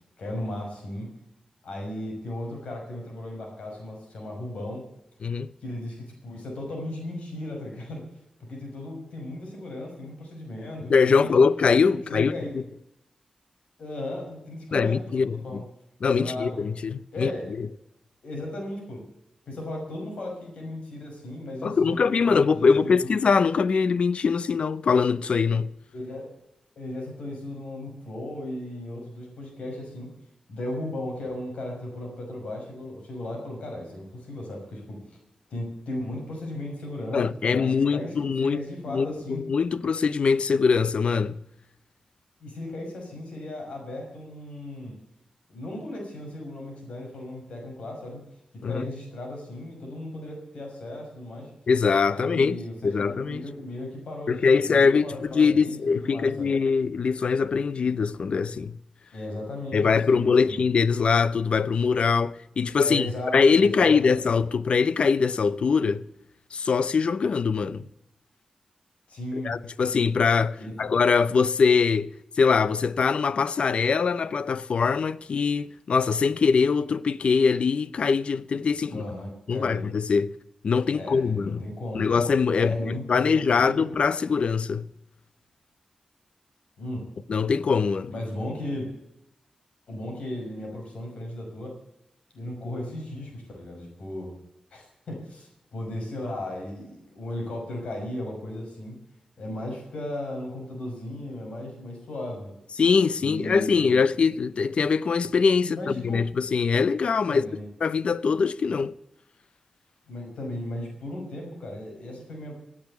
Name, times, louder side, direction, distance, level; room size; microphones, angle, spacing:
voice 1, 0.2-1.1 1.6-4.8 5.6-8.0 8.4-11.3 12.1-12.6 13.8-15.6 16.1-16.6 17.1-17.5 18.2-19.0 19.5-22.3 22.5-23.1 25.9-26.3 26.8-30.1 30.5-35.2 35.5-39.4 42.4-44.9 45.5-48.2 48.5-51.5 52.1-55.8 56.0-56.6 59.1-60.6 62.8-64.1 69.1-69.5 70.6-70.9 78.9-79.9 80.9-82.2 82.5-83.4 83.6-83.8 86.8-87.1 88.1-88.9 89.9-91.8 92.3-94.4 94.7-99.0 99.4-102.5 103.2-104.0 105.6-106.3 107.3-107.7 110.1-112.6, left 1 dB, 85° left, 5.8 m, -36 dB
voice 2, 10.9-12.6 14.7-15.6 16.0-17.3 17.6-17.7 21.6-25.7 37.1-38.6 38.9-41.4 48.6-48.8 51.7-52.6 52.8-53.4 54.3-58.8 59.7-66.0 66.5-67.9 69.3-79.0 79.5-80.3 80.6-81.6 81.9-84.9 87.3-88.1 102.8-107.5 107.8-108.9, left 5 dB, 65° left, 0.6 m, -23 dB
16.5 x 8.7 x 8.3 m
wide cardioid pair, 110°, 2 cm